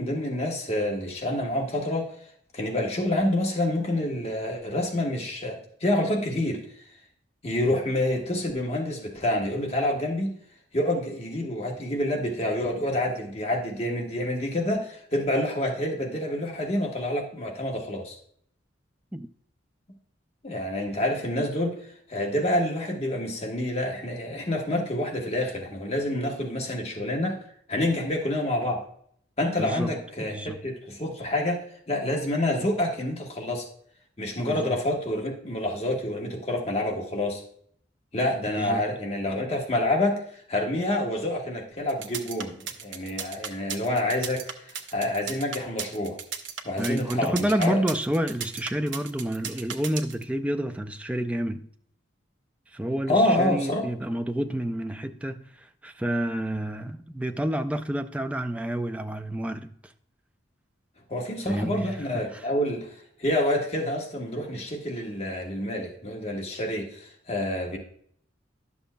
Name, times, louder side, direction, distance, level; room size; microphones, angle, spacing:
voice 1, 0.0-2.1 2.5-6.6 7.4-10.3 10.7-18.1 20.4-21.7 22.1-27.4 27.7-28.8 29.4-31.6 31.9-33.6 34.2-37.4 38.1-46.2 46.6-47.8 53.1-53.9 61.1-67.8, left 1 dB, 35° left, 1.2 m, -27 dB
voice 2, 29.6-30.6 34.4-34.8 38.6-39.0 46.8-51.7 52.7-59.9 61.5-62.0 62.3-62.5, right 1 dB, 5° right, 0.3 m, -29 dB
sound 1, 41.9-50.2, right 7 dB, 75° right, 0.8 m, -35 dB
11.5 x 7.0 x 2.2 m
head